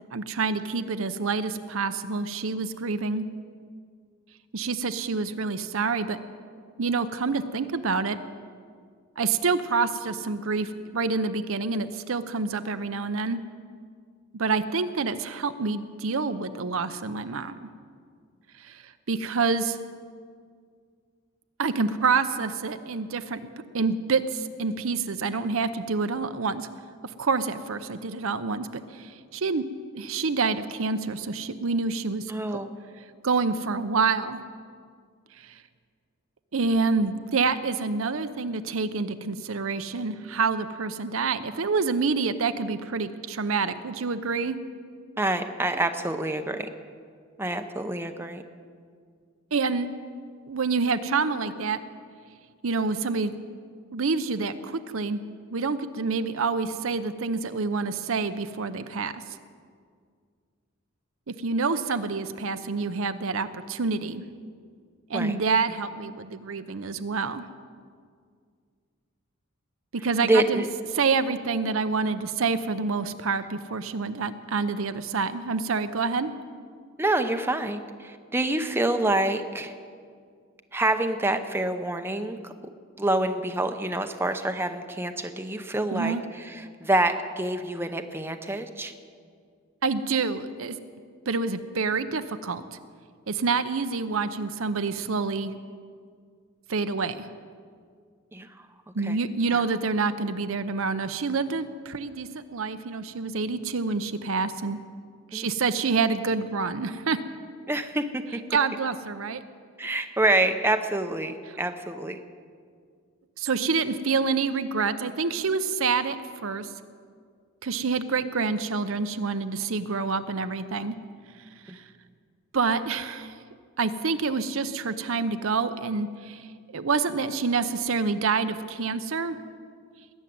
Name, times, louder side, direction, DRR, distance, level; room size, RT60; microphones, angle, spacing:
voice 1, 0.1-3.3 4.5-6.2 6.8-8.2 9.2-13.4 14.3-17.6 18.6-19.8 21.6-23.4 23.7-26.7 27.2-29.7 29.9-32.3 33.2-34.4 35.4-35.5 36.5-44.6 49.5-49.9 50.5-51.8 52.6-53.3 53.9-55.2 55.5-59.2 61.3-64.2 65.1-67.5 69.9-70.6 70.9-76.3 85.9-86.2 89.8-90.8 91.3-92.6 93.3-95.6 96.7-97.3 98.9-104.8 105.3-107.2 108.5-109.4 113.4-116.2 116.4-116.7 117.6-121.0 121.7-121.8 122.5-123.3 123.8-126.5 126.7-129.4, right 4 dB, 65° right, 10 dB, 0.7 m, -27 dB
voice 2, 32.3-32.7 45.2-46.7 47.4-48.4 65.1-65.4 70.2-70.7 77.0-79.7 80.7-82.5 83.0-88.9 98.3-98.6 99.0-99.2 99.5-99.6 105.3-105.5 107.7-108.2 109.8-112.2 121.7-121.8, right 2 dB, 10° right, 7 dB, 0.7 m, -27 dB
20.5 x 7.3 x 9.4 m, 2.1 s
head